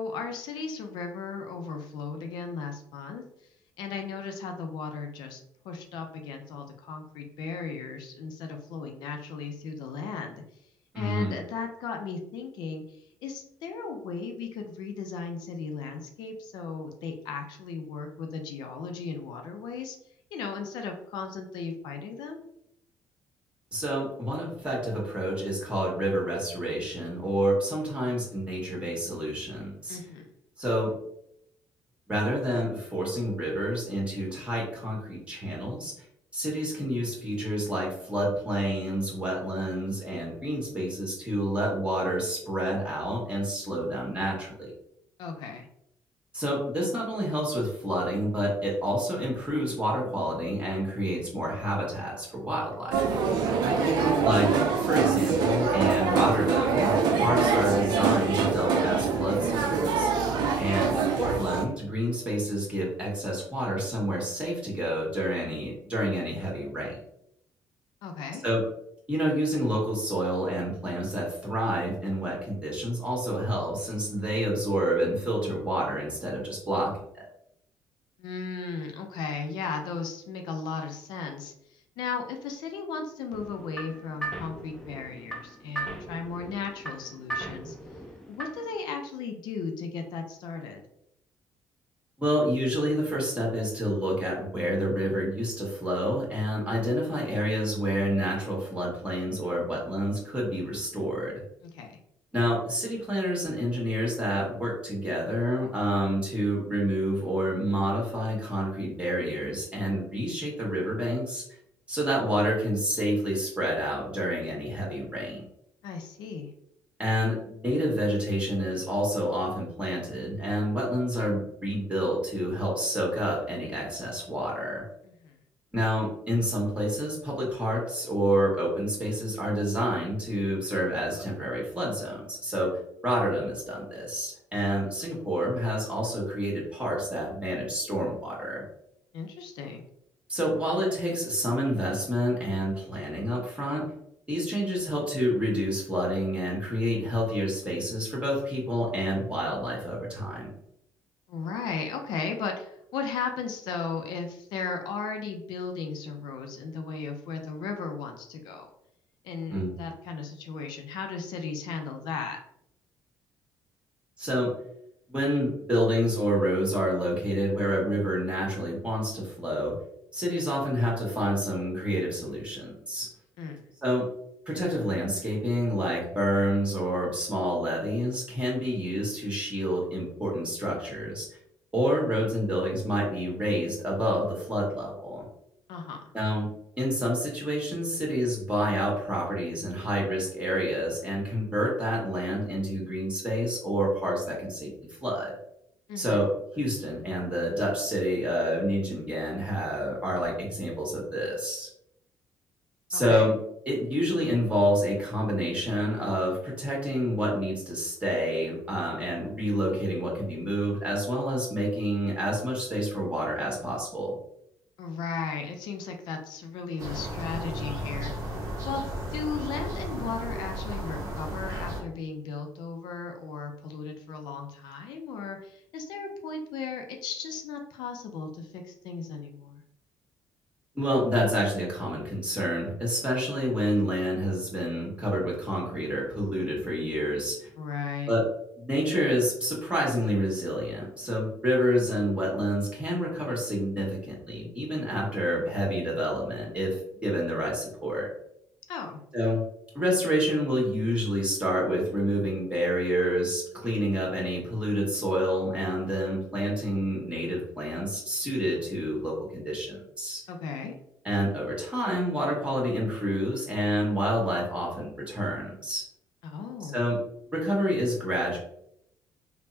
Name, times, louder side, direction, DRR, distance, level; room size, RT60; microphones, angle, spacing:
voice 1, 0.0-3.2 3.8-10.4 11.0-12.8 13.2-20.0 20.3-22.4 29.9-30.3 45.2-45.7 53.7-54.1 68.0-68.4 78.2-87.7 88.3-90.8 101.6-101.9 115.8-116.5 125.0-125.4 139.1-139.8 151.3-158.7 159.2-162.4 173.4-173.6 185.7-186.1 195.9-196.2 202.9-203.3 214.8-218.1 218.6-218.8 219.1-229.6 237.6-238.1 248.7-249.0 260.3-260.8 266.2-266.8, left 5 dB, 75° left, 5 dB, 0.4 m, -36 dB
voice 2, 10.9-11.4 23.7-30.0 30.6-30.9 32.1-35.9 36.3-44.7 46.3-53.2 54.2-60.1 60.6-67.0 68.4-68.6 69.1-77.3 92.2-101.3 102.3-111.4 111.9-115.4 117.0-124.8 125.7-132.7 133.0-138.6 140.3-143.9 144.3-150.5 159.5-159.7 164.2-164.5 165.1-169.7 170.1-173.1 173.8-174.1 174.5-181.3 181.7-185.2 186.1-186.5 186.8-194.7 195.0-195.3 196.0-196.3 196.5-201.7 202.9-203.4 203.6-214.1 230.7-237.5 238.1-238.2 238.6-248.1 249.1-249.4 249.7-260.2 261.0-265.8 266.6-267.0 267.3-268.4, equal, 15° right, -3 dB, 1.5 m, -28 dB
sound 1, 52.9-61.6, right 5 dB, 70° right, 0.5 m, -25 dB
sound 2, 83.3-88.8, right 2 dB, 5° left, 0.7 m, -38 dB
sound 3, 216.8-221.8, equal, 50° right, 0.9 m, -34 dB
3.3 x 2.1 x 2.6 m, 0.76 s
supercardioid pair, 70°, 7 cm